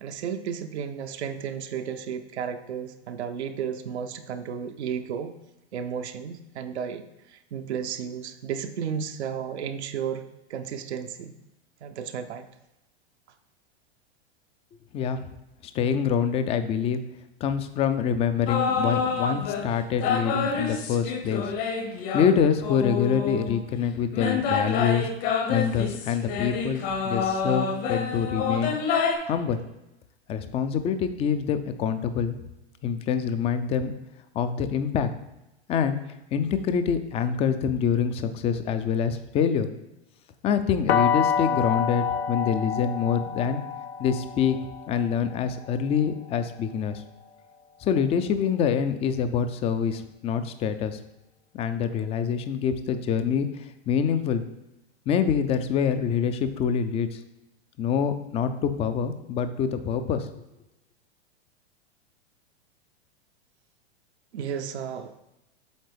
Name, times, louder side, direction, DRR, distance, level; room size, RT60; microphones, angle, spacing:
voice 1, 0.0-5.4 5.7-10.2 10.5-11.3 11.8-12.5 64.3-65.1, right 7 dB, 75° right, 7 dB, 0.6 m, -33 dB
voice 2, 14.9-15.3 15.7-17.0 17.4-21.5 22.1-25.1 25.5-28.7 29.3-29.6 30.3-32.4 32.8-33.9 34.3-35.1 35.7-36.0 36.3-39.7 40.4-43.6 44.0-44.6 44.9-47.0 47.8-51.0 51.5-54.4 55.1-57.2 57.8-60.3, left 7 dB, 20° left, 11 dB, 0.4 m, -25 dB
sound 1, 18.5-19.7 20.0-23.6 24.1-29.2, left 6 dB, 50° left, 1.2 m, -27 dB
sound 2, 40.9-46.7, left 7 dB, 80° left, 0.8 m, -28 dB
8.0 x 3.7 x 3.4 m, 0.95 s
hypercardioid pair, 110°, 33 cm